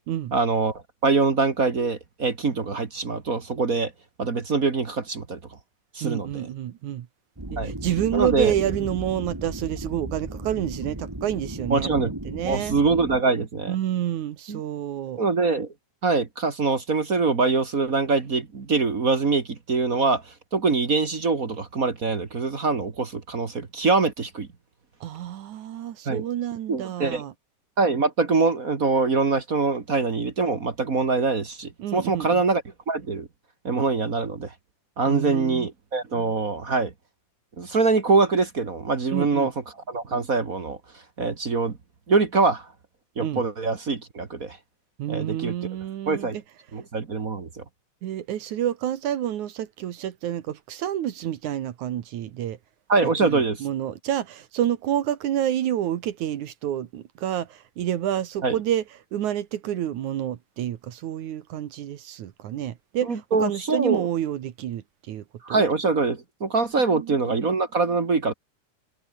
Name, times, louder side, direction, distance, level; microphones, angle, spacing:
voice 1, 0.3-3.9 4.2-5.4 5.9-6.5 7.6-7.7 8.1-8.5 11.7-12.1 12.5-13.7 14.5-14.6 15.2-15.7 16.0-24.5 26.0-26.2 26.7-27.2 27.8-33.3 33.6-34.5 35.0-36.9 37.6-39.5 39.9-40.8 41.2-41.8 42.1-42.7 43.1-44.6 45.1-45.5 46.1-46.4 46.7-47.6 52.9-53.6 58.4-58.5 63.1-64.1 65.4-68.3, right 4 dB, 35° right, 1.6 m, -24 dB
voice 2, 6.0-7.1 7.5-12.7 13.7-15.2 25.0-27.3 31.8-32.4 35.1-35.7 39.1-39.5 43.2-43.4 45.0-46.4 48.0-52.6 53.2-58.8 59.1-65.7 66.9-67.5, right 11 dB, 70° right, 2.5 m, -29 dB
sound 1, 7.4-13.2, right 1 dB, 10° right, 1.4 m, -35 dB
omnidirectional pair, 3.8 m